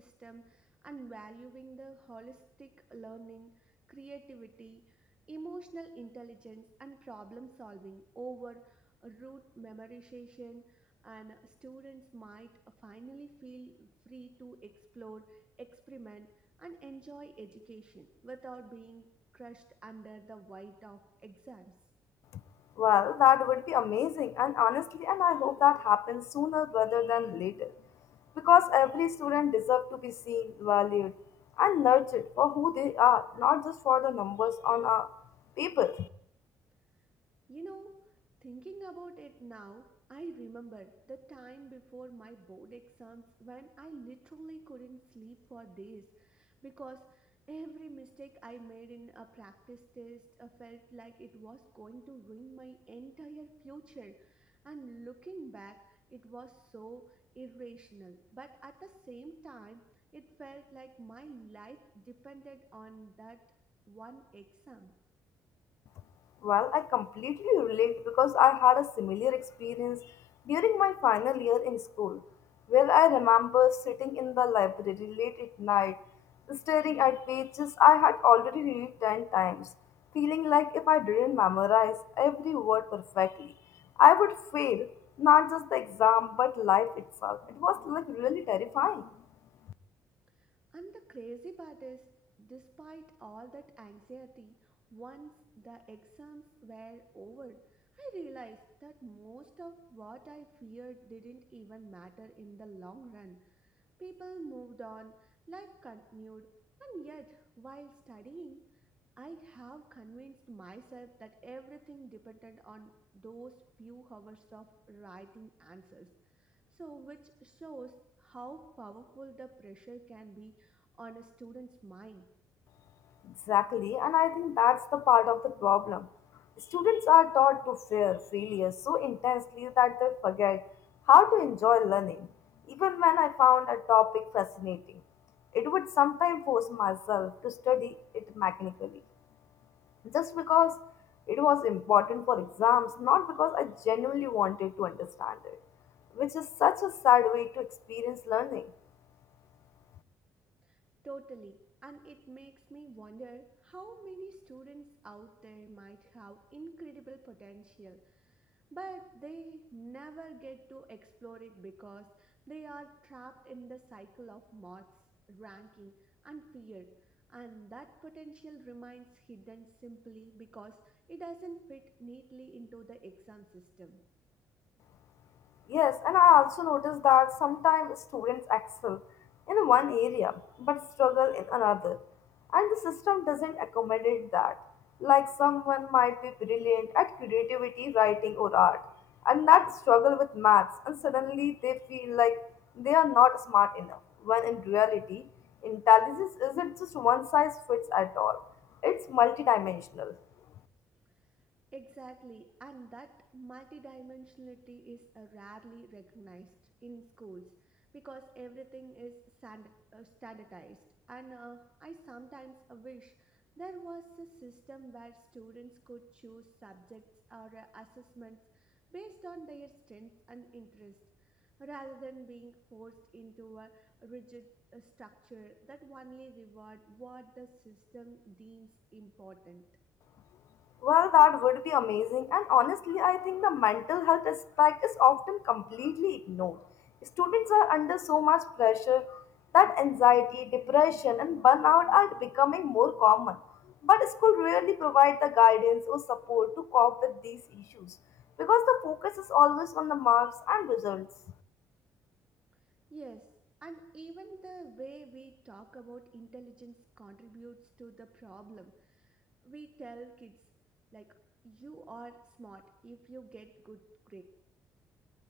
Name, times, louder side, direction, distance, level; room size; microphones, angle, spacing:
voice 1, 0.0-16.3 16.6-19.1 19.3-21.8 37.5-38.1 38.4-59.8 60.1-63.4 63.9-64.9 90.4-92.1 92.4-106.5 106.8-108.7 109.2-122.3 150.6-150.8 151.0-164.9 165.3-166.9 167.3-174.0 201.7-206.5 206.8-221.0 221.2-224.5 224.7-229.7 252.9-253.3 253.6-260.5 260.9-261.1 261.4-264.2, right 3 dB, 20° right, 1.4 m, -49 dB
voice 2, 22.8-27.7 28.4-31.1 31.6-35.1 35.6-36.1 66.4-70.0 70.5-72.2 72.7-76.0 76.5-79.7 80.1-83.5 84.0-84.9 85.2-89.1 123.2-126.1 126.7-130.6 131.1-132.3 132.7-134.8 135.5-139.0 140.0-140.8 141.3-145.6 146.2-148.7 175.7-179.0 179.5-182.0 182.5-184.6 185.0-188.8 189.2-192.4 192.8-195.2 195.6-198.4 198.8-200.1 230.8-236.6 237.2-239.2 239.5-243.4 243.8-247.9 248.4-251.1, left 11 dB, 55° left, 0.9 m, -26 dB
23.0 x 18.5 x 9.3 m
cardioid pair, 170°, 6 cm